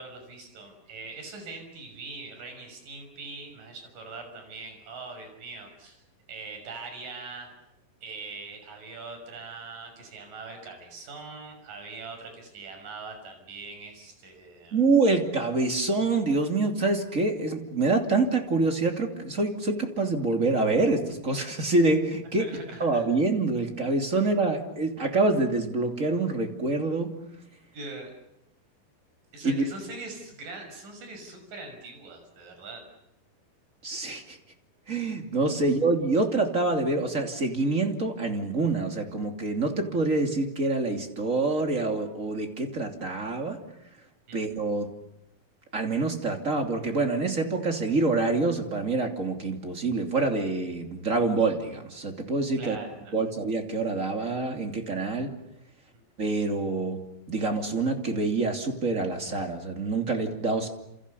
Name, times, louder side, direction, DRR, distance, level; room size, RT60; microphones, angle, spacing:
voice 1, 0.0-7.5 8.0-14.8 22.3-23.0 27.7-28.1 29.3-32.8 35.6-35.7 44.3-44.4 52.6-53.2, right 3 dB, 60° right, 5 dB, 7.8 m, -42 dB
voice 2, 14.7-22.5 22.8-27.1 29.4-29.6 33.8-34.4 34.9-43.6 44.3-44.9 45.7-52.8 53.1-55.3 56.2-57.0 57.3-60.7, right 3 dB, 25° right, 4 dB, 2.7 m, -26 dB
29.5 x 28.5 x 6.9 m, 0.81 s
omnidirectional pair, 4.4 m